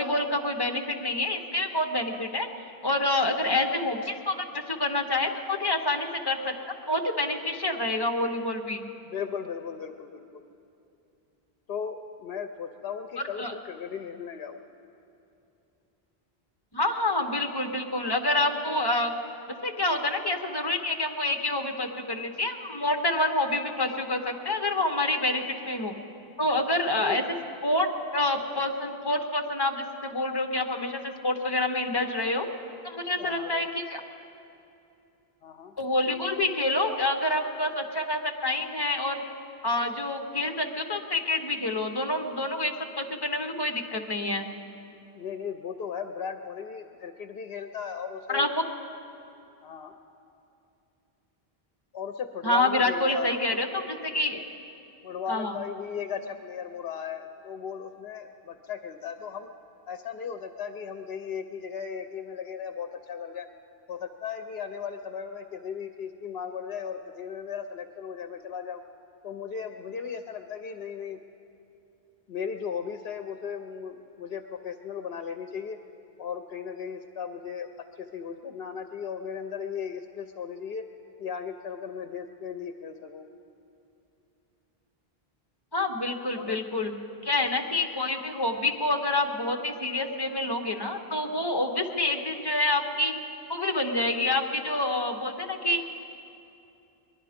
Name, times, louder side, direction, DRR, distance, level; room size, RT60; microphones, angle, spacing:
voice 1, 0.0-2.5 2.8-6.5 6.9-8.8 13.2-13.5 16.7-19.1 19.6-25.9 26.4-27.2 27.6-27.9 28.1-32.5 32.8-34.0 35.8-39.2 39.6-44.5 48.3-48.7 52.4-54.4 55.3-55.5 85.7-86.9 87.2-93.1 93.5-95.8, left 2 dB, 25° left, 4 dB, 0.9 m, -27 dB
voice 2, 9.1-10.4 11.7-14.6 27.0-27.2 33.2-33.7 35.4-35.7 36.1-36.2 45.1-48.5 49.6-49.9 51.9-53.6 55.0-59.5 59.9-63.5 63.9-68.8 69.2-71.2 72.3-75.8 76.2-80.8 81.2-83.3 86.4-86.6, left 7 dB, 75° left, 7 dB, 0.8 m, -36 dB
21.0 x 11.5 x 5.1 m, 2.7 s
omnidirectional pair, 1.0 m